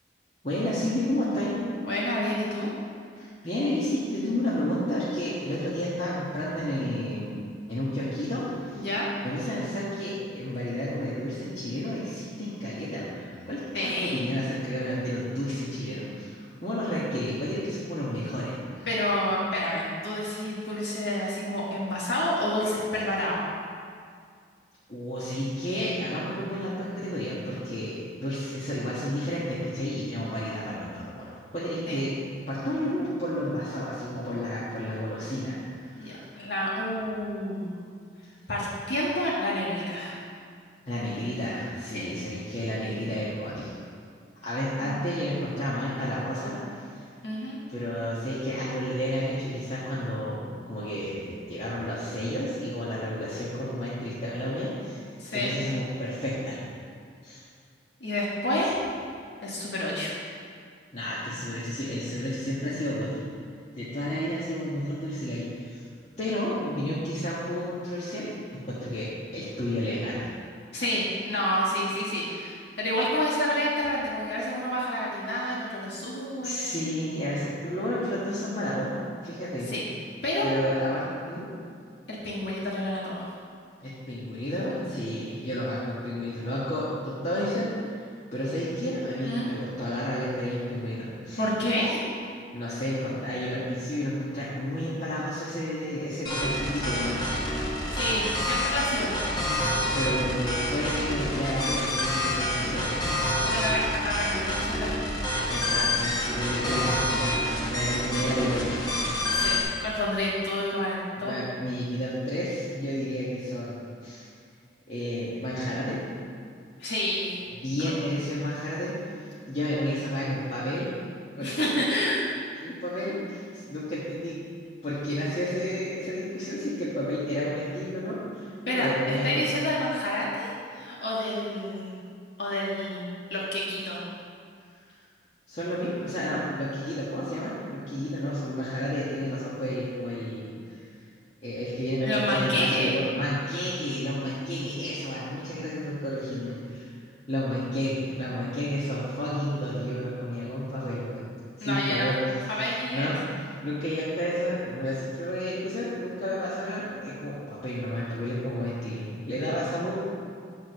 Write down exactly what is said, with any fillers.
Buena, Silvi, ¿cómo estáis? Buena, bien, ¿y tú? Bien, aquí sí, te tengo una pregunta. Es que el otro día estaba comprando en el, en un kiosquito. ¿Ya? Me puse a pensar que en variedad como de dulces chilenos existen caletas. ¿Cuál es tu opinión Sí. acerca de los de los dulces chilenos? ¿Cómo los caracterizas? ¿Cuál dirías que son como los mejores? Pero, espérame, ¿tú decís dulce así como envasado o dulce preparado? O si que hagamos como en las dos categorías, porque dulces son igual son diferentes, ¿cachai? Y tenemos variedad para los dos. ¿Cuál dirías Sí. que partamos por los envasados, así como por la, por la golosina? Ya. La, uh, partiendo la negrita. La negrita, sí, Sí. sí, que la negrita es igual. A ver, antes yo le encontraba más a la rosa, Ujú. pero sé que algo le deben haber hecho quizás cuando como que llegaron los sellos y como la regulación como más estricta que la mía, se les hizo Sí. como perfecta. Y después, el Super ocho. Nah, que el Super ocho, el Super ocho siempre ha sido bueno. De toda la vida ha sido un mejor dulce que hay. Pero, mi opinión quizás un poco controversial, puesto que el tuyo le gana. Sí, no, sí, sí, sí. Pero igual como esa letra, porque a veces uno baja la calidad, otro lo sube. Sí, a veces. Lo bueno es que los dos son baratos, fíjate. Sí, pero Pero la. ¿Mm? el pingüinito no lo tomo. El pingüino, sí, yo lo banco, el pingüino. Lo banco con todo eso, pero ¿sabes qué? A mí ¿Mm? me costó la rabia creer el pingüino. ¿Por qué? No sé, cuando ahí al principio lo encontré muy empalagoso ese, ese comercialito. Sí, siempre lo ha sido. Pero después que ya Pero la venta para que no se lo. Sí, lo pondré todo igual. Todo. Bueno, mi top tres, yo diría que son eh, manjarate. Sí. Bien merecido el manjarate. Yo me voy a sacar un papel. Un papel, nunca entendí por qué nació ese, esa discusión, si es que el papel era comestible o no. Espera, Pero ¿estás diciendo del manjarate o del. o del. los quequitos? Son lo mismo, o sea, no, los quiquitos, ¿cómo se llaman? Los quiquitos no, son manjarate, tienen razón, pues como el. Eh, el que viene Los manqueques. Manqueques, los manqueques, eso, muchas gracias por corregirme. Los manqueques, los manqueques son fucking dos, yo los comía con papel. Sí, no, yo no, papel no, nunca llegué hasta eso, no sé si voy a discusión, nunca me pasó nada, es como papel nomás, que huele como estilo. ¿Le daba sabor?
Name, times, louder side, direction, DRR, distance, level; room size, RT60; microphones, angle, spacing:
voice 1, 0.4-1.5 3.1-7.3 7.7-8.9 9.2-18.9 24.9-32.1 32.5-36.4 40.8-43.7 44.4-47.0 47.7-56.6 57.2-57.4 60.9-63.2 63.7-65.8 66.2-70.3 76.4-79.7 80.4-81.5 83.8-88.0 88.3-91.4 92.5-97.1 99.9-102.9 105.5-108.8 109.2-109.5 111.2-114.3 114.9-116.0 117.6-120.9 121.3-121.5 122.6-124.4 124.8-129.4 135.5-140.9 141.4-146.9 147.3-151.2 151.6-152.2 152.9-160.1, equal, 40° left, -9 dB, 1.4 m, -31 dB
voice 2, 1.9-2.7 8.8-9.1 13.7-14.2 18.9-23.5 31.9-32.0 36.0-37.7 38.5-40.2 41.9-42.1 44.8-45.0 47.2-47.6 55.2-55.7 58.0-58.8 59.4-60.2 70.7-76.7 79.7-79.9 80.2-80.5 82.1-83.3 89.2-89.5 91.4-92.0 97.9-99.1 103.4-105.0 109.3-111.3 116.8-117.4 117.8-117.9 121.4-122.2 128.7-132.0 132.4-134.0 142.0-143.0 151.6-152.1 152.5-153.1, left 1 dB, 70° left, -6 dB, 1.6 m, -29 dB
sound 1, 96.3-109.6, left 1 dB, 25° left, 1.1 m, -28 dB
8.9 x 4.7 x 6.5 m, 2.2 s
head